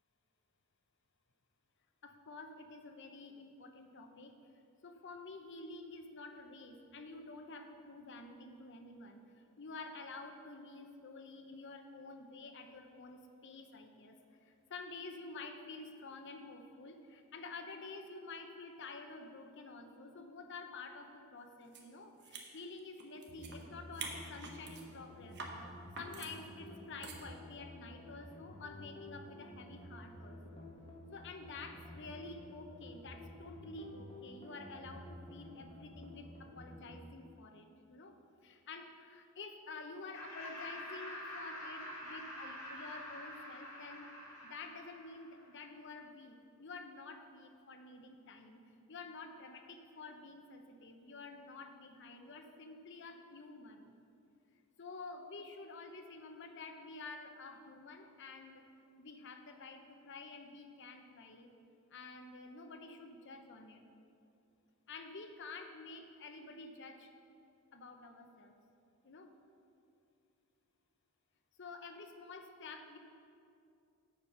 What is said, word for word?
Of course, it is a very important topic. So, for me, healing is not a race, and you don't have to prove anything to anyone. You are allowed to heal slowly in your own way, at your own space, I guess. Some days you might feel strong and hopeful, and the other days you might feel tired or broken also. So, both are part of the process, you know. Healing is messy, it's not always sunshine in progress. Sometimes it's crying quietly at night also, or waking up with a heavy heart also. So, and that's really okay. That's totally okay. You are allowed to feel everything with apologizing for it, you know. And if uh, you are apologizing for it with uh, your own self, then that doesn't mean that you are weak. You are not weak for needing time. You are not dramatic for being sensitive. You are not behind. You are simply a human. So we should always remember that we are a human and we have the right to cry and we can cry and uh, nobody should judge on it. And we can't make anybody judge about ourselves, you know. So every small step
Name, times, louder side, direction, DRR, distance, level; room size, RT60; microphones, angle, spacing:
voice 1, 2.0-4.3 4.8-9.2 9.6-25.7 26.0-30.7 31.1-38.2 38.4-44.1 44.4-48.6 48.9-54.0 54.8-58.6 59.0-61.5 61.9-63.8 64.9-67.1 67.7-68.5 69.0-69.3 71.6-73.0, left 3 dB, 55° left, 6 dB, 0.8 m, -50 dB
sound 1, 21.7-21.8 22.2-23.6 23.9-24.8 25.3-25.6 26.0-26.3 27.0-27.2, right 4 dB, 50° right, 1.0 m, -46 dB
sound 2, 23.3-37.0, left 1 dB, 25° left, 1.3 m, -52 dB
Laughter, 40.1-45.4, left 1 dB, 75° left, 2.3 m, -47 dB
7.4 x 7.1 x 5.9 m, 2.6 s
head